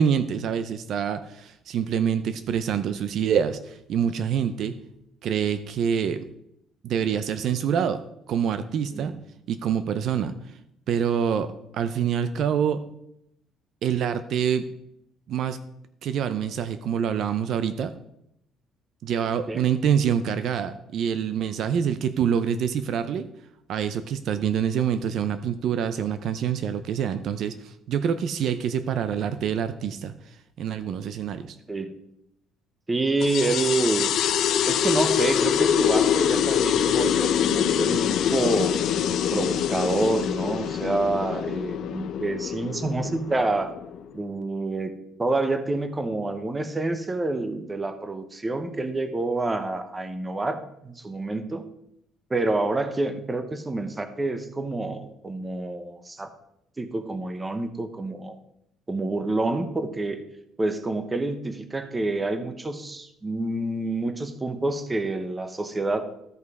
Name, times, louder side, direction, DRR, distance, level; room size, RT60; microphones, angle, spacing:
voice 1, 0.0-4.8 5.2-6.2 6.8-8.0 8.3-9.2 9.5-10.3 10.9-12.8 13.8-14.7 15.3-15.6 16.0-17.9 19.0-23.3 23.7-31.6, right 8 dB, 50° right, 11 dB, 0.5 m, -26 dB
voice 2, 32.9-34.1 34.7-38.8 39.3-43.7 44.1-44.9 45.2-51.6 52.3-56.3 56.8-58.4 58.9-60.2 60.6-66.1, right 2 dB, 15° right, 9 dB, 0.8 m, -27 dB
sound 1, 33.2-44.2, left 9 dB, 55° left, 0.5 m, -24 dB
13.5 x 5.3 x 4.7 m, 0.79 s
cardioid pair, 160°, 0 cm